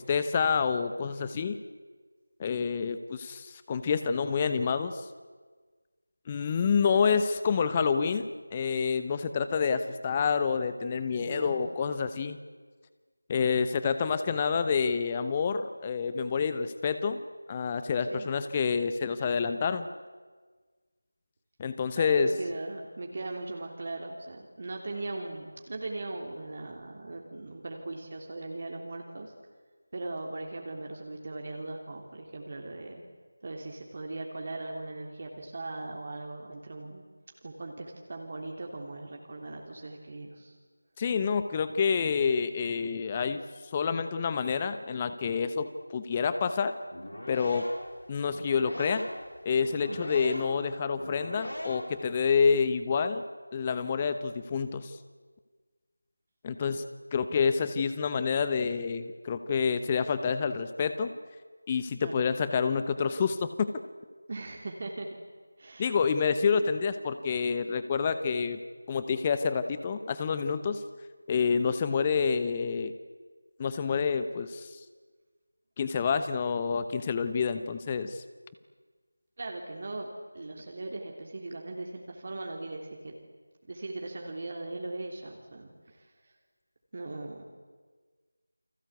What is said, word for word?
tristeza o cosas así, eh, pues con fiesta, ¿no? Muy animados. No es como el Halloween, eh, no se trata de asustar o de tener miedo o cosas así. Eh, se trata más que nada de amor, eh, memoria y respeto hacia las personas que se nos adelantaron. Entonces... Me queda, me queda mucho más claro. O sea, no tenía, un, no tenía una, un prejuicio sobre el Día de los Muertos, pero, por ejemplo, me resolviste varias dudas, como por ejemplo lo de, lo de si se podría colar alguna energía pesada o algo entre un, un contexto tan bonito como es recordar a tus seres queridos. Sí, no, creo que eh, hay solamente una manera en la que eso pudiera pasar, pero no es que yo lo crea, es el hecho de no dejar ofrenda o que te dé igual la memoria de tus difuntos. Entonces, creo que esa sí es una manera de, creo que sería faltarles al respeto y sí te podrían sacar uno que otro susto. Digo, y merecido lo tendrías porque recuerda que como te dije hace ratito, hace unos minutos, eh, no se muere, no se muere, pues, quien se va, sino a quien se lo olvida, entonces... Claro, que no lo celebres específicamente de cierta forma no quiere decir que, decir que te hayas olvidado de él o ella, o sea, no...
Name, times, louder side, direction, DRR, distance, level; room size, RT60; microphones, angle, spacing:
voice 1, 0.0-1.6 2.4-5.0 6.3-12.4 13.3-17.2 17.5-19.9 21.6-22.3 41.0-43.4 43.7-46.7 47.3-47.7 48.1-49.1 49.4-53.2 53.5-55.0 56.4-56.9 57.1-61.1 61.7-63.7 65.8-68.6 68.9-70.8 71.3-72.9 73.6-74.8 75.8-78.2, left 5 dB, 15° left, 11 dB, 0.9 m, -28 dB
voice 2, 11.2-11.7 18.1-18.3 22.0-29.3 29.9-33.0 33.4-37.0 37.4-40.5 49.9-50.1 62.0-62.3 64.3-65.1 65.6-66.0 79.4-80.1 80.3-83.2 83.7-86.3 86.9-87.6, right 2 dB, 35° right, 1 dB, 3.1 m, -39 dB
sound 1, 46.8-52.1, left 1 dB, 80° left, 4.8 m, -40 dB
29.5 x 24.5 x 8.3 m, 1.4 s
figure-of-eight pair, 165°, 0 cm